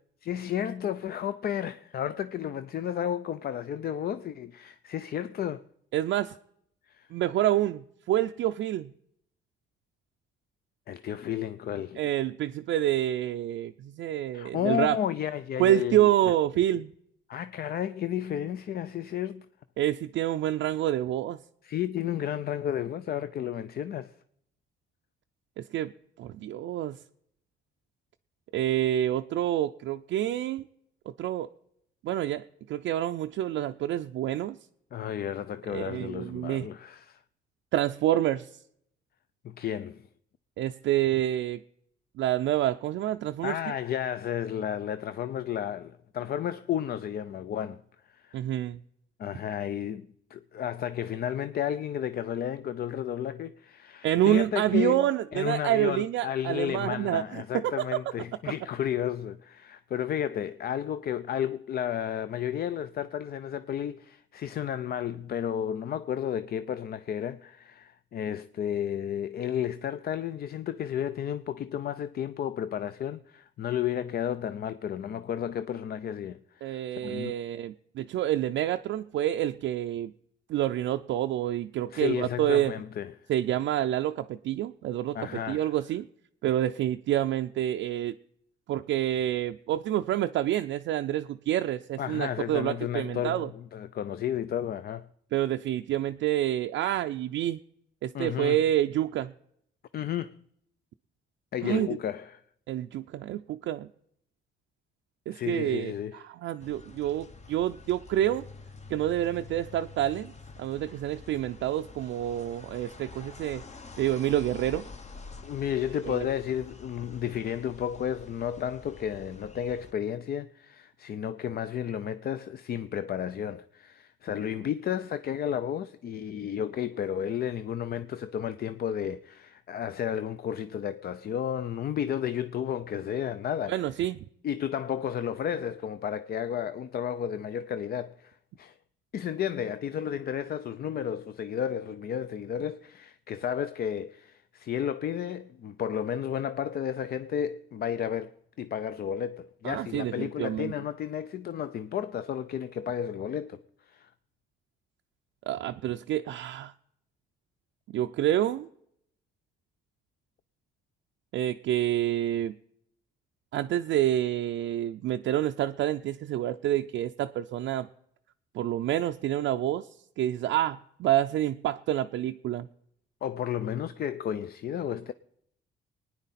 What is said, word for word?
Sí es cierto, fue Hopper. Ahorita que lo mencionas hago comparación de voz y sí es cierto. Es más, mejor aún, fue el tío Phil. El tío Phil, ¿en cuál? El príncipe de... ¿Qué se dice? Oh, del rap. Ya, ya, fue ya, el tío ya. Phil. Ah, caray, qué diferencia, sí es cierto. Eh, sí tiene un buen rango de voz. Sí, tiene un gran rango de voz ahora que lo mencionas. Es que, por Dios. Eh, otro, creo que... Otro... Bueno, ya, creo que hablamos mucho de los actores buenos. Ay, ahora tengo que hablar eh, de los malos. Transformers. ¿Quién? Este... La nueva, ¿cómo se llama? Transformers. Ah, ya, es la, la Transformers, la... Transformers uno se llama, One. Uh-huh. Ajá, y hasta que finalmente alguien de casualidad encontró el redoblaje. En un avión, de una aerolínea alemana. Exactamente, qué curioso. Pero fíjate, algo que algo, la mayoría de los Star Talents en esa peli sí suenan mal, pero no me acuerdo de qué personaje era. Este, el Star Talent, yo siento que si hubiera tenido un poquito más de tiempo o preparación, no le hubiera quedado tan mal, pero no me acuerdo a qué personaje hacía. Eh, de hecho, el de Megatron fue el que lo arruinó todo y creo que sí, el vato de, se llama Lalo Capetillo, Eduardo Ajá. Capetillo, algo así, pero definitivamente, eh, porque Optimus Prime está bien, es Andrés Gutiérrez, es ajá, un actor de doblaje experimentado. Reconocido y todo, ajá. Pero definitivamente, ah, y vi, este uh-huh. fue Yuka. Uh-huh. Ahí el Yuka. El Yuka, el Yuka. Es sí, que sí, sí, sí. Ah, yo, yo, yo, yo creo que no debería meter Star Talent, a menos de que sean experimentados como este, cosa ese, te digo, Emilio Guerrero. Mira, yo te podría decir, difiriendo un poco, es no tanto que no tenga experiencia, sino que más bien lo metas sin preparación. O sea, lo invitas a que haga la voz y ok, pero él en ningún momento se toma el tiempo de hacer algún cursito de actuación, un video de YouTube, aunque sea, nada. Bueno, sí. Y tú tampoco se lo ofreces como para que haga un trabajo de mayor calidad. Y se entiende, a ti solo te interesan sus números, sus seguidores, sus millones de seguidores, que sabes que si él lo pide, por lo menos buena parte de esa gente va a ir a ver y pagar su boleto. Ya ah, si sí, la película tiene o no tiene éxito, no te importa, solo quieren que pagues el boleto. Ah, pero es que ah, yo creo eh, que antes de meter a un Star Talent tienes que asegurarte de que esta persona por lo menos tiene una voz que dices, ah, va a hacer impacto en la película. O por lo menos que coincida o esté.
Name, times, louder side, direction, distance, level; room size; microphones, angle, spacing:
voice 1, 0.2-5.6 6.9-7.1 10.9-12.0 14.3-16.3 17.3-19.5 21.6-24.1 34.9-37.2 39.4-40.0 43.4-47.8 48.1-48.4 49.2-55.0 55.3-77.4 81.9-83.2 85.1-85.7 92.0-95.1 98.1-98.6 99.9-100.4 101.5-102.4 105.3-106.3 115.4-133.9 134.4-138.7 139.1-154.1 173.2-175.1, left 9 dB, 50° left, 0.4 m, -32 dB
voice 2, 5.9-6.3 7.1-8.9 12.0-15.0 15.6-16.9 19.8-21.4 25.6-25.9 26.2-27.0 28.5-30.6 31.2-31.5 32.0-34.6 35.7-36.7 37.7-38.5 40.6-41.6 42.2-43.6 48.3-48.8 54.0-57.9 76.6-80.1 80.5-82.7 83.3-86.1 86.4-88.1 88.7-93.5 95.3-97.6 98.0-99.3 101.6-101.9 102.7-103.9 105.3-108.4 108.9-110.3 110.6-113.6 114.0-114.8 116.1-116.3 133.7-134.2 149.6-150.7 155.5-156.7 157.9-158.7 161.3-162.5 163.5-167.9 168.5-169.9 170.2-172.7, right 12 dB, 70° right, 0.4 m, -28 dB
sound 1, 106.6-119.9, left 4 dB, 35° left, 1.0 m, -47 dB
21.0 x 9.6 x 4.2 m
cardioid pair, 90°, 20 cm